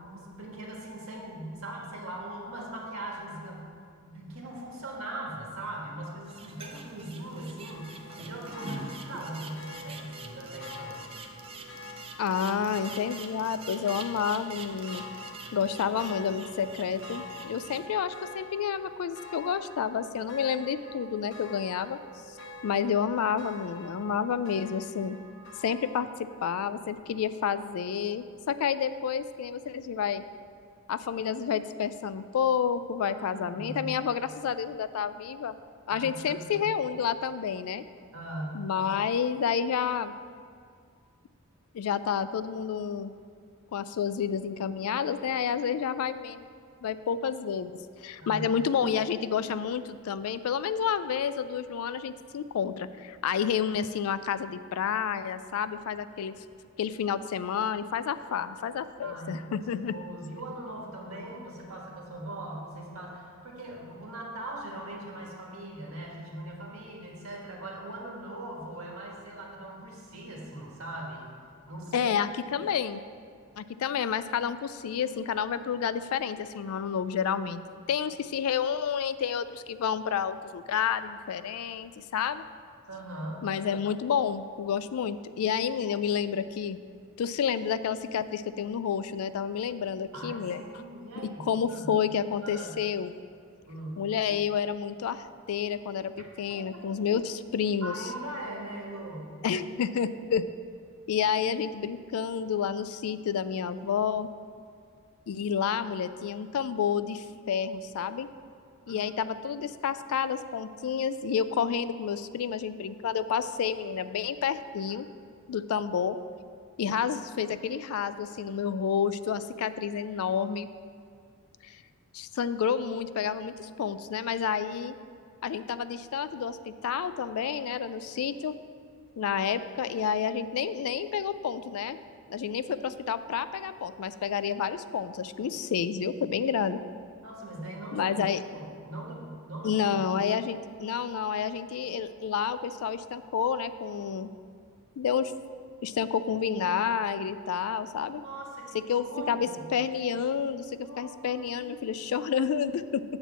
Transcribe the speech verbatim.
uns brinquedos assim, sem, sabe, sei lá, umas maquiagens assim, que não funcionava, sabe? Umas coisas assim, bem assim, entendeu? Ah, entendi. Ah, pois eu amava, gostava muito do Amigo Secreto. Eu sempre, eu acho que eu sempre ganhava coisas que eu gostava, assim, eu não me lembro de tudo, né, que eu ganhava, mas eu amava mesmo, amava mesmo, assim, sempre participava, sempre queria fazer, só que aí depois, que nem você disse, vai, a família vai dispersando um pouco, vai casamento, a minha avó, graças a Deus, ainda tá viva, a gente sempre se reúne lá também, né, mas aí já, já tá todo mundo com as suas vidas encaminhadas, né, aí às vezes já vai bem. Vai poucas vezes. Mas é muito bom. E a gente gosta muito também, pelo menos uma vez ou duas no ano a gente se encontra. Aí reúne assim numa casa de praia, sabe? Faz aquele, aquele final de semana e faz a farra, faz a festa. E o ano novo também, você passa com a sua avó? Vocês passam... Porque o Natal geralmente é mais família, né? A gente reúne a família, etcétera. Agora o ano novo é mais, sei lá, cada um por si, assim, sabe? Não sei. É, aqui também. Aqui também, mas cada um por si, assim, cada um vai para um lugar diferente, assim, no ano novo, geralmente. Tem uns que se reúnem, tem outros que vão para outros lugares diferentes, sabe? Uhum. Mas é muito bom, eu gosto muito. E aí, menina, eu me lembro aqui, tu se lembra daquela cicatriz que eu tenho no rosto, né? Eu tava me lembrando aqui, mulher, e como foi que aconteceu. Mulher, eu era muito arteira quando era pequena, com os meus primos. E aí a gente brincando lá no sítio da minha avó, e lá, mulher, tinha um tambor de ferro, sabe? E aí tava tudo descascado, as pontinhas, e eu correndo com meus primos, a gente brincando, eu passei, menina, bem pertinho do tambor, e rasgo, fez aquele rasgo assim no meu rosto, uma cicatriz enorme, sangrou muito, pegava muitos pontos, né? Mas aí a gente tava distante do hospital também, né? Era no sítio na época, e aí a gente nem, nem pegou ponto, né? A gente nem foi pro hospital pra pegar ponto, mas pegaria vários pontos, acho que uns seis, viu? Foi bem grande. Nossa, mas daí não... Mas aí... Não, não, não, aí a gente... Não, não, aí a gente... Lá o pessoal estancou, né, com... Deu uns... Estancou com vinagre e tal, sabe? Nossa, sei que eu ficava esperneando, sei que eu ficava esperneando, minha filha chorando.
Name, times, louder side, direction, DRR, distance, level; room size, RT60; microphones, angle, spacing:
voice 1, 0.0-3.7 4.0-11.2 33.1-33.9 35.9-36.7 38.1-38.6 48.2-48.5 59.0-71.3 71.7-72.1 82.9-83.5 90.1-91.9 92.4-92.9 93.7-94.0 96.4-97.0 97.8-99.3 108.9-109.1 114.9-115.0 115.4-115.6 137.2-138.1 138.5-139.9 148.2-149.7 150.8-151.4, right 1 dB, 75° right, -2 dB, 1.6 m, -40 dB
sound 1, 6.3-17.9, right 3 dB, 25° right, 0.4 m, -45 dB
sound 2, 7.7-26.4, left 3 dB, 55° left, 0.7 m, -47 dB
voice 2, 12.2-15.0 15.5-22.0 22.6-25.2 25.6-26.1 26.4-30.2 30.9-35.6 35.9-37.8 38.5-40.1 41.7-43.1 43.7-46.5 46.8-47.7 48.0-56.3 56.8-60.0 71.9-73.0 73.6-77.6 77.9-82.5 83.4-86.8 87.2-90.6 91.2-93.1 94.0-96.1 96.4-98.0 99.4-100.4 101.1-104.3 105.3-108.3 108.9-115.1 115.5-116.2 116.8-120.7 121.6-121.8 122.1-125.0 125.4-128.6 129.2-132.0 132.3-136.8 137.9-138.4 139.6-144.3 145.0-145.3 145.8-148.2 148.9-153.0, left 7 dB, 85° left, 13 dB, 0.3 m, -29 dB
7.8 x 4.3 x 7.0 m, 2.2 s
head